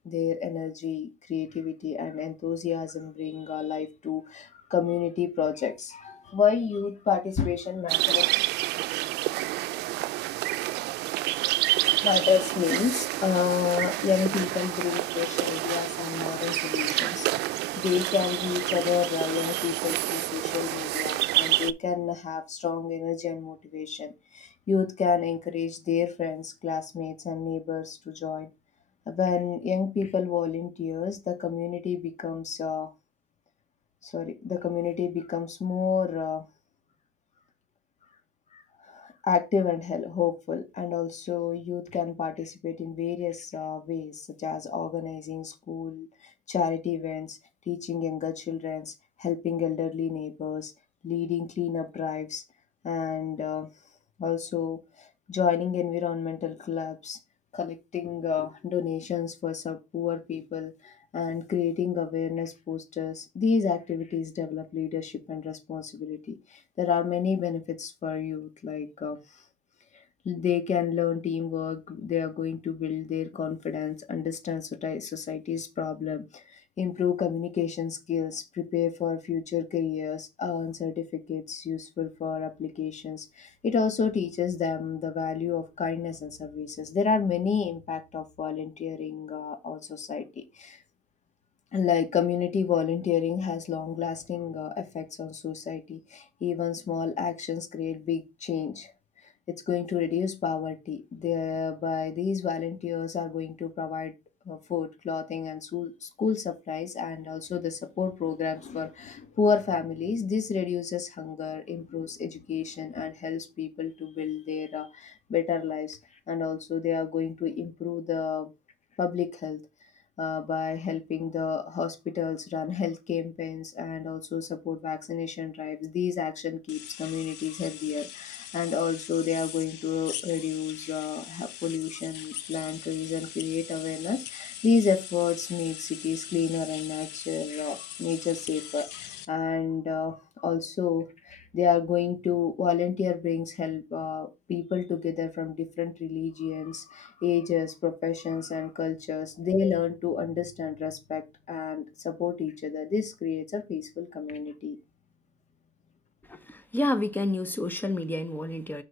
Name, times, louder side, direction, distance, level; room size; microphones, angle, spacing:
voice 1, 0.0-8.4 9.6-10.1 12.0-17.3 17.8-28.5 29.1-32.9 34.0-36.4 38.5-46.1 46.5-47.4 47.7-48.9 49.2-50.7 51.0-52.4 52.8-53.7 54.2-57.2 57.5-69.2 70.2-90.8 91.7-98.9 99.5-104.1 104.5-116.0 116.3-118.5 119.0-119.6 120.2-154.8, left 7 dB, 45° left, 2.0 m, -30 dB
sound 1, 7.9-21.7, right 17 dB, 80° right, 0.5 m, -28 dB
sound 2, 126.7-139.3, left 12 dB, 85° left, 0.9 m, -41 dB
voice 2, 156.3-158.8, left 1 dB, 10° left, 1.4 m, -29 dB
6.5 x 4.4 x 5.6 m
cardioid pair, 110°, 17 cm